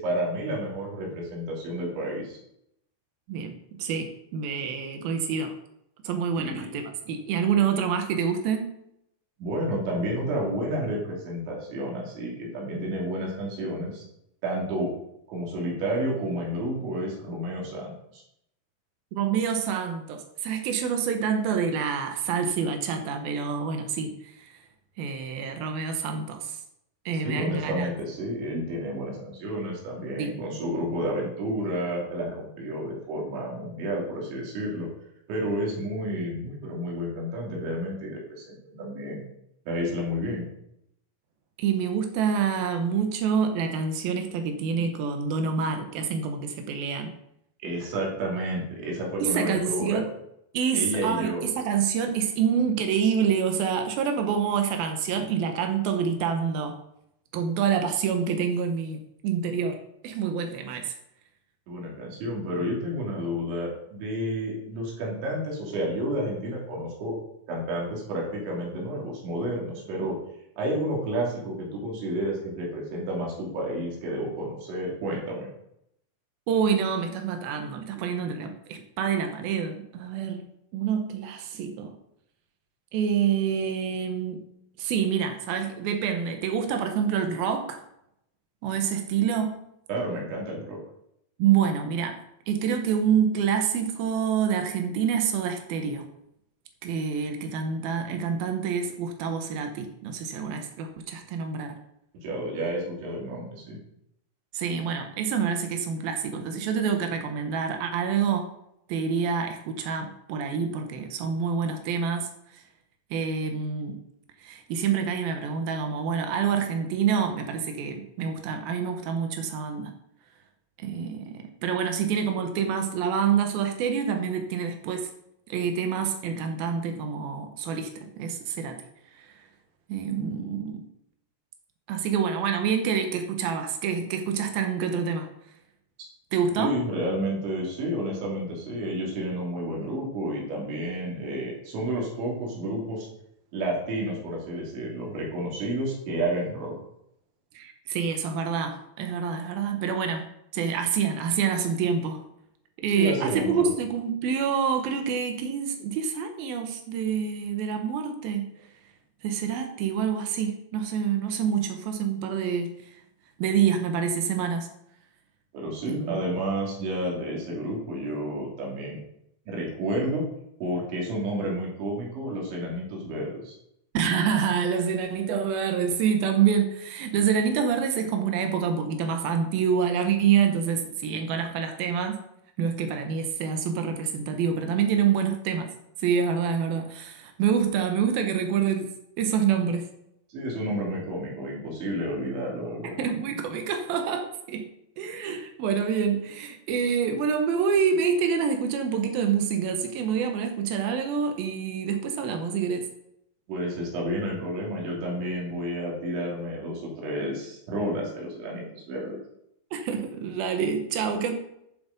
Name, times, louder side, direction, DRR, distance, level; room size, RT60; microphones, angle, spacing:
voice 1, 0.0-2.4 6.4-6.7 9.4-14.0 14.4-15.0 15.3-18.2 27.2-34.9 35.3-39.2 39.7-40.5 47.6-50.0 50.7-51.4 61.7-67.2 67.5-70.2 70.6-75.5 89.9-90.8 102.2-103.8 136.6-143.1 143.5-146.8 152.9-153.7 165.5-169.0 169.5-170.3 170.6-173.6 190.3-193.0 203.5-209.2, right 1 dB, 65° right, -2 dB, 5.1 m, -30 dB
voice 2, 3.3-5.6 6.0-8.7 19.1-24.5 25.0-26.6 27.1-27.9 30.2-30.3 41.6-47.1 49.2-50.1 50.5-56.8 57.3-61.0 76.5-80.4 80.7-81.9 82.9-84.4 84.8-87.8 88.6-89.6 91.4-92.2 92.5-96.1 96.8-101.8 104.5-108.5 108.9-112.6 113.1-114.0 114.4-119.9 120.8-125.1 125.5-128.8 129.1-129.3 129.9-130.9 131.9-135.3 136.3-136.8 147.5-150.3 150.5-152.2 152.8-158.5 159.2-162.7 163.4-164.7 165.9-166.2 173.9-182.2 182.6-185.7 186.0-189.9 193.0-194.7 195.0-202.9 209.7-211.3, right 7 dB, 90° right, 5 dB, 2.1 m, -27 dB
11.5 x 7.2 x 5.2 m, 0.77 s
omnidirectional pair, 5.8 m